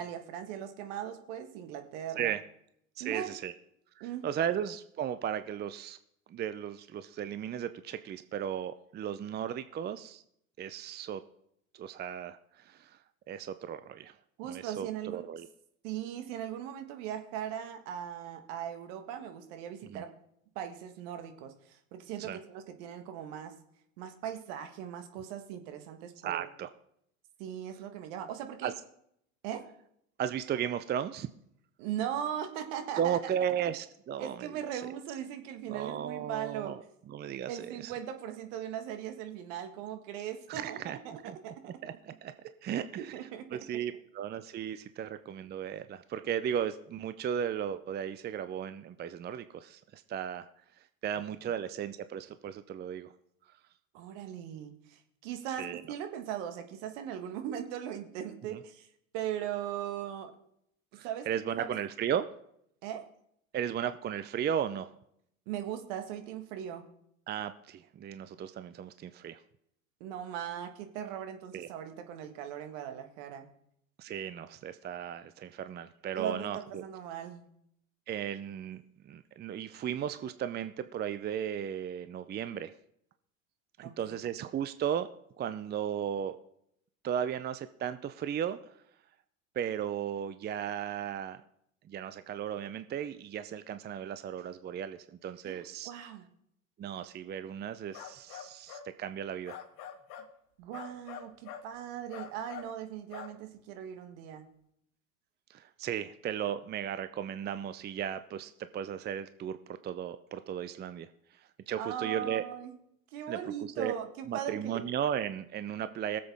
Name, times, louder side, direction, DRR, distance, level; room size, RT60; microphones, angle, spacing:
voice 1, 0.0-2.3 3.0-3.3 4.0-4.3 14.4-15.3 15.8-20.1 20.6-23.6 24.0-26.5 27.4-28.7 29.4-29.6 31.8-33.2 34.2-36.8 37.5-41.7 42.7-43.8 51.5-51.6 53.9-58.9 59.1-60.3 61.0-61.7 62.8-63.0 65.5-66.9 70.0-73.5 76.2-77.5 83.8-84.2 95.4-96.3 100.6-104.5 111.8-112.7 113.1-114.8, right 10 dB, 65° right, 7 dB, 1.7 m, -39 dB
voice 2, 3.0-3.5 4.0-6.0 6.3-10.2 10.6-11.2 11.7-13.0 13.3-14.1 14.4-14.9 15.1-15.5 19.8-20.0 22.2-22.4 26.2-26.7 28.6-28.7 30.2-31.3 33.0-34.9 35.7-37.9 40.5-41.0 41.2-41.4 41.8-42.3 42.6-43.1 43.5-50.5 51.0-53.1 55.5-55.8 58.5-58.6 60.9-62.3 63.5-64.9 67.3-69.4 71.5-71.7 74.0-76.8 78.1-82.7 83.8-85.1 85.4-86.4 87.0-88.6 89.6-91.4 91.9-95.9 96.8-99.6 105.5-111.1 111.7-112.4 113.3-113.9 114.3-116.2, right 9 dB, 25° right, 12 dB, 0.6 m, -35 dB
sound 1, 97.9-98.9 99.5-100.3 100.7-101.7 102.1-102.7 103.1-103.3, left 9 dB, 55° left, 1.8 m, -44 dB
21.5 x 7.7 x 3.6 m, 0.72 s
hypercardioid pair, 80°, 40 cm